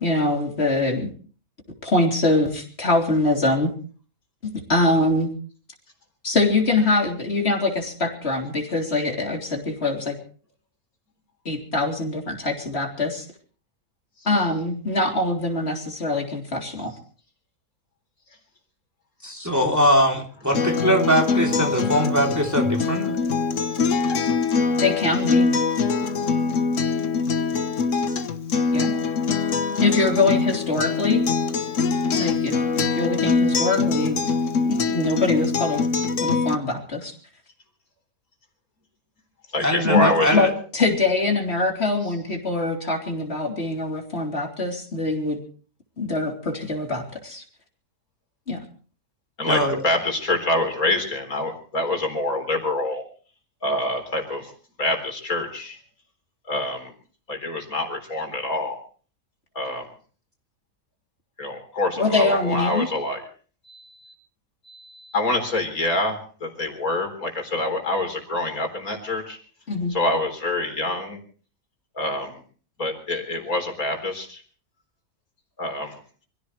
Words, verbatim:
you know, the points of Calvinism. Um, so you can have, you can have like a spectrum, because like I've said before, there's like eight thousand different types of Baptists. Um, not all of them are necessarily confessional. So, um, particular Baptists and Reformed Baptists are different? They can be. Yeah. If you're going historically, like if you're looking historically, nobody was called a Reformed Baptist. Like before I was. But today in America, when people are talking about being a Reformed Baptist, they would, they're a particular Baptist. Yeah. And like uh, the Baptist church I was raised in, I, that was a more liberal uh, type of Baptist church. Um, like it was not Reformed at all. Um, you know, of course, when I was alive. I want to say, yeah, that they were. Like I said, I, w- I was growing up in that church, mm-hmm. so I was very young, um, but it, it was a Baptist. Um,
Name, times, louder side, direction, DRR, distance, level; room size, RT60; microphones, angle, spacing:
voice 1, 0.0-1.1 1.8-3.7 4.4-5.3 6.2-10.2 11.5-13.2 14.3-16.9 24.8-25.5 28.7-28.9 29.8-31.2 32.2-34.2 34.7-35.8 36.2-37.1 39.8-40.1 40.3-45.4 46.0-47.4 48.5-48.6 62.0-62.9 69.7-70.0, left 2 dB, 45° left, 1 dB, 3.8 m, -23 dB
voice 2, 19.2-23.2 39.6-40.5 49.5-49.8, equal, 10° right, 0 dB, 3.0 m, -21 dB
Acoustic guitar, 20.5-36.6, left 4 dB, 60° left, 1.4 m, -23 dB
voice 3, 39.5-40.4 49.4-53.0 53.6-54.5 54.8-55.8 56.4-56.9 57.3-58.8 59.5-59.9 61.4-63.2 63.7-64.1 64.7-69.4 69.9-71.2 71.9-72.4 72.8-74.4 75.6-76.0, left 2 dB, 75° left, 5 dB, 4.4 m, -26 dB
26.0 x 16.5 x 3.2 m, 0.42 s
omnidirectional pair, 1.5 m